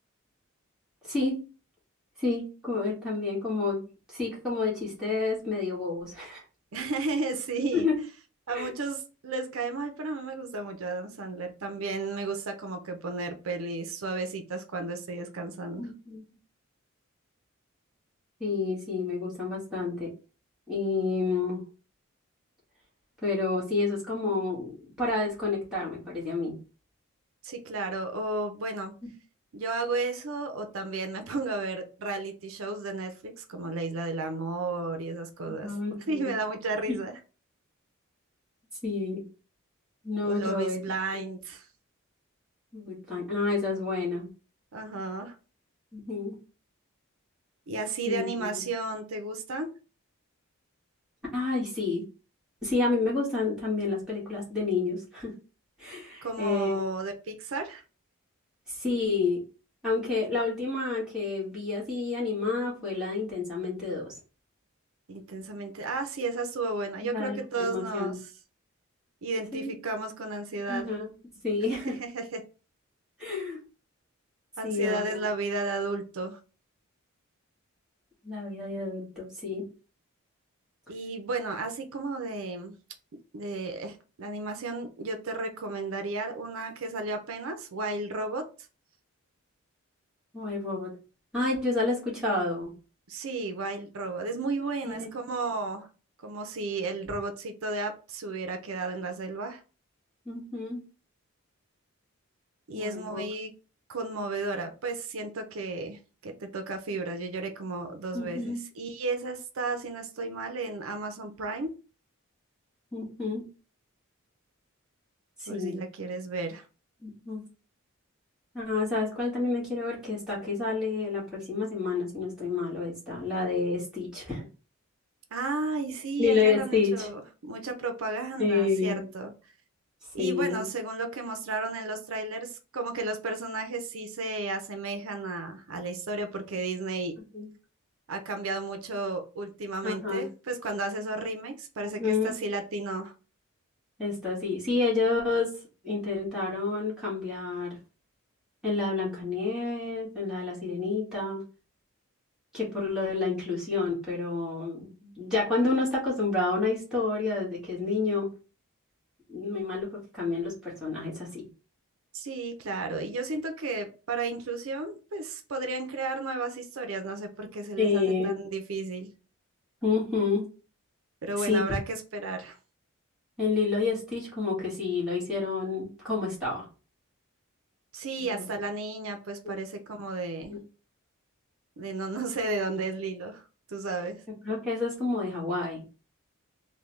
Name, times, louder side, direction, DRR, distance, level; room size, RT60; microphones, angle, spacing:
voice 1, 1.1-1.4 2.2-3.9 4.1-6.4 7.7-8.0 8.5-8.7 15.8-16.2 18.4-20.1 20.7-21.6 23.2-26.6 35.5-36.3 38.8-39.2 40.0-40.8 41.1-41.2 42.7-44.3 45.9-46.4 48.0-48.6 51.3-52.0 52.6-55.3 55.8-56.9 58.7-59.4 59.8-64.1 67.1-68.2 69.5-69.7 70.7-71.1 71.4-71.9 73.2-73.6 74.6-75.2 78.2-79.6 90.3-90.9 91.3-92.7 94.8-95.1 100.2-100.8 102.7-103.2 108.1-108.6 112.9-113.4 115.4-115.8 117.0-117.4 118.5-121.2 121.5-124.5 126.2-127.1 128.4-129.0 130.2-130.6 137.3-137.5 139.8-140.2 141.8-142.4 144.0-145.5 145.8-147.8 148.6-151.4 152.5-158.3 159.3-161.5 167.8-168.3 169.8-170.4 171.4-171.6 173.4-176.6 178.2-178.4 179.4-179.5 180.5-180.6 184.4-185.8, left 4 dB, 5° right, -7 dB, 1.6 m, -29 dB
voice 2, 6.7-7.9 8.5-15.9 27.4-29.0 29.5-35.7 36.1-37.1 40.2-41.7 44.7-45.4 47.7-49.7 56.2-57.8 65.1-68.1 69.2-70.8 71.7-72.4 74.6-76.4 80.9-82.7 83.3-88.4 93.1-95.9 96.2-99.6 102.7-103.5 103.9-111.7 115.5-116.7 125.3-129.3 130.1-137.1 138.1-143.1 162.1-169.1 171.2-172.6 177.9-180.5 181.8-183.4 183.7-184.2, right 3 dB, 65° right, 6 dB, 0.5 m, -33 dB
3.4 x 2.2 x 3.1 m, 0.34 s
head